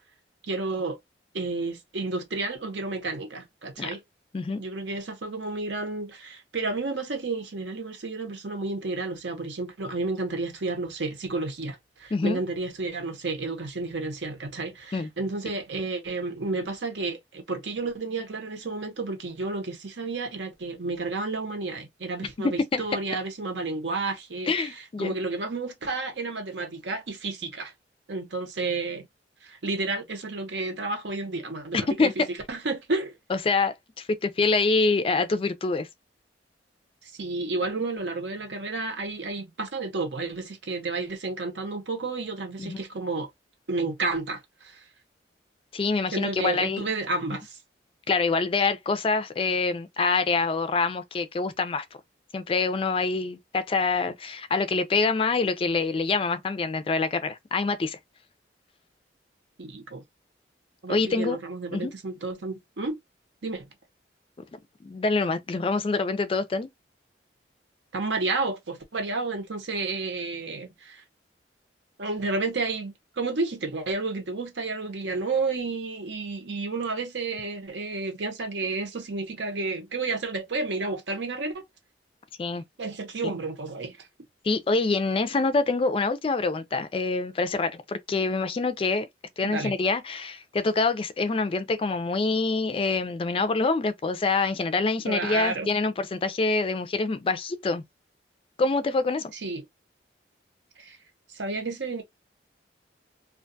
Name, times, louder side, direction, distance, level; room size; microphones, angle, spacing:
voice 1, 0.5-1.0 1.3-4.0 4.6-27.7 28.1-29.1 29.4-33.1 37.0-43.3 43.7-44.8 46.1-47.6 59.6-60.0 60.8-63.0 63.4-63.7 67.9-71.0 72.0-81.6 82.8-84.1 89.4-89.7 95.0-95.7 99.3-99.6 100.8-101.0 101.3-102.0, right 3 dB, 80° right, 0.9 m, -31 dB
voice 2, 22.4-22.8 24.5-25.1 31.7-32.1 33.3-35.9 42.6-42.8 45.7-46.9 48.1-51.9 52.3-58.0 60.9-61.4 61.7-61.9 64.8-66.7 82.4-82.6 84.4-89.1 89.4-97.8 98.6-99.3, left 3 dB, 30° left, 0.3 m, -26 dB
2.4 x 2.2 x 2.6 m
head